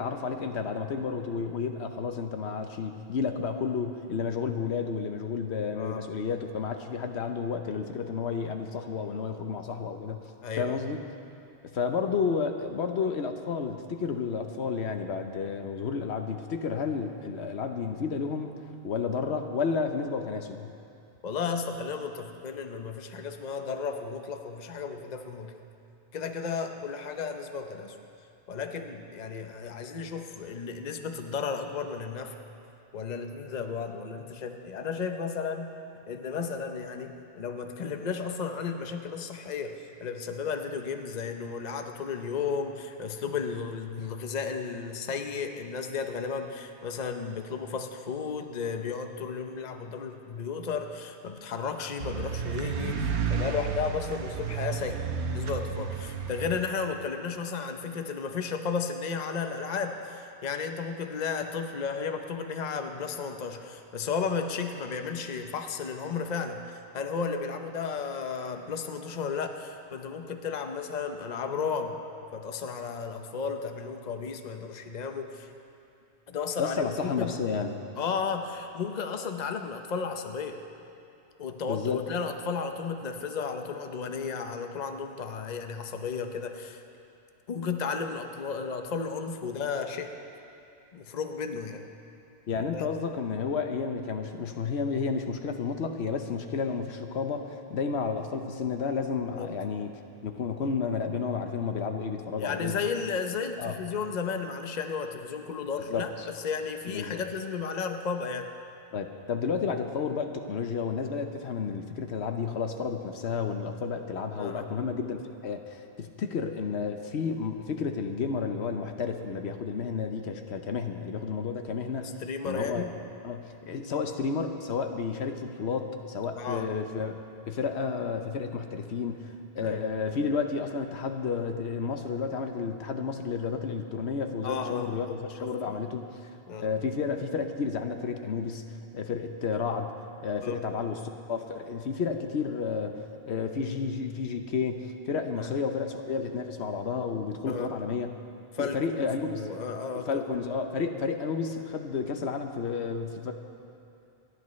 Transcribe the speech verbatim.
تعرف عليك امتى؟ بعد ما تكبر ويبقى خلاص انت ما عادش جيلك بقى كله اللي مشغول بولاده واللي مشغول بمسؤولياته، فما عادش في حد عنده وقت لفكره ان هو يقابل صاحبه او ان هو يخرج مع صاحبه او كده. فاهم قصدي؟ فبرضو برضو الاطفال، تفتكر بالاطفال يعني بعد ظهور الالعاب دي، تفتكر هل الالعاب دي مفيده لهم ولا ضاره ولا في نسبه وتناسب؟ والله يا اسطى خلينا متفقين ان مفيش حاجه اسمها ضاره في المطلق ومفيش حاجه مفيده في المطلق. كده كده كل حاجه نسبه وتناسب، ولكن يعني عايزين نشوف ال- نسبه الضرر اكبر من النفع، ولا الاتنين زي بعض، ولا انت شايف ايه؟ انا شايف مثلا ان مثلا يعني لو ما اتكلمناش اصلا عن المشاكل الصحيه اللي بتسببها الفيديو جيمز، زي انه القعده طول اليوم، اسلوب ال- الغذاء السيء، الناس ديت غالبا مثلا بيطلبوا فاست فود، بيقعد طول اليوم يلعب قدام الكمبيوتر، ما بيتحركش، ما بيروحش ويجي، فده لوحدها مثلا اسلوب حياه سيء بالنسبه للاطفال. ده غير ان احنا ما اتكلمناش مثلا عن فكره ان ما فيش رقابه سنيه على الالعاب. يعني انت ممكن تلاقي الطفل هي مكتوب ان هي بلس تمنتاشر، بس هو ما بتشيك، ما بيعملش فحص للعمر فعلا، هل هو اللي بيلعبه ده بلس تمنتاشر ولا لا. فانت ممكن تلعب مثلا العاب رعب فتاثر على الاطفال، تعمل لهم كوابيس ما يقدروش يناموا، تاثر تأثر عليهم. على الصحه ممكن النفسيه يعني. اه ممكن اصلا تعلم الاطفال العصبيه والتوتر، بالظبط. وتلاقي الاطفال على طول متنرفزه، على طول عدوانيه، على طول عندهم تع- يعني عصبيه كده. ممكن تعلم الأطفال الأطفال العنف، وده شيء مفروغ منه يعني. يعني انت قصدك ان هو هي مش مش مش هي هي مش مشكله في المطلق، هي بس مشكله لو مفيش رقابه دايما على الاطفال في السن ده. لازم بالظبط. يعني نكون نكون مراقبينهم وعارفين هم بيلعبوا ايه، بيتفرجوا على يعني ايه. زي ال- زي اه التلفزيون زمان، معلش يعني هو التلفزيون كله ضار، لا بالظبط. بس يعني في حاجات بالظبط. لازم يبقى عليها رقابة يعني. طيب طب دلوقتي بعد تطور بقى التكنولوجيا والناس بدأت تفهم ان فكرة الالعاب دي خلاص فرضت نفسها وان الاطفال بقت تلعبها وبقت اه مهمة جدا في الحياة، تفتكر ان في م- فكرة الجيمر اللي هو المحترف اللي بياخد المهنة دي كش- ك- كمهنة، اللي بياخد الموضوع ده كمهنة، ان ستريمر هو يعني. آه، سواء ستريمر، سواء بيشارك في بطولات، سواء في اه في في فرقة في فرقة محترفين. ايوه آه، في دلوقتي اصلا اتحاد مصر دلوقتي عملت الاتحاد المصري للرياضات الالكترونيه في وزاره اه الشباب اه والرياضه، وزاره الشباب شفت. والرياضه عملته. اه آه، في فرق في فرق كتير، زي عندك فرقه انوبis، آه، فرقه رعد، آه، فرقه اه عبد العال والصقاف، فرق- في فرق كتير، آه، آه، في جي جي في جي كي، فرق مصريه وفرق سعوديه بتتنافس مع بعضها وبيدخلوا بطولات اه عالميه. في فريق فالكونز انوبis و اه اه ك- فالكونز اه فريق فريق انوبis خد كاس العالم في في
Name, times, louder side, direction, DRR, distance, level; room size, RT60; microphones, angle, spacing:
voice 1, 0.0-10.2 10.6-11.0 11.7-18.5 18.8-20.7 76.6-77.8 81.7-82.0 92.5-99.9 100.2-102.7 103.6-103.8 105.9-106.3 106.9-107.2 108.9-115.2 115.4-122.8 123.2-127.1 127.5-136.1 136.6-138.6 138.9-139.9 140.2-143.0 143.3-148.1 148.6-149.5 150.0-153.3, left 5 dB, 75° left, 6 dB, 1.0 m, -31 dB
voice 2, 10.4-10.7 21.2-25.6 26.1-28.0 28.5-32.4 32.9-35.8 36.1-55.0 55.3-72.0 72.3-75.5 76.3-77.4 78.0-80.6 81.4-86.8 87.5-90.1 90.9-91.8 92.7-92.9 99.3-99.5 102.4-108.5 114.4-114.7 122.0-122.9 126.4-126.7 129.6-129.8 134.4-135.1 135.4-135.8 136.5-136.7 140.4-140.6 145.4-145.5 147.5-147.7 148.5-150.4, left 5 dB, 45° left, 6 dB, 0.8 m, -34 dB
sound 1, 52.0-56.6, right 6 dB, 85° right, 1.1 m, -32 dB
27.0 x 11.0 x 3.2 m, 2.7 s
omnidirectional pair, 1.1 m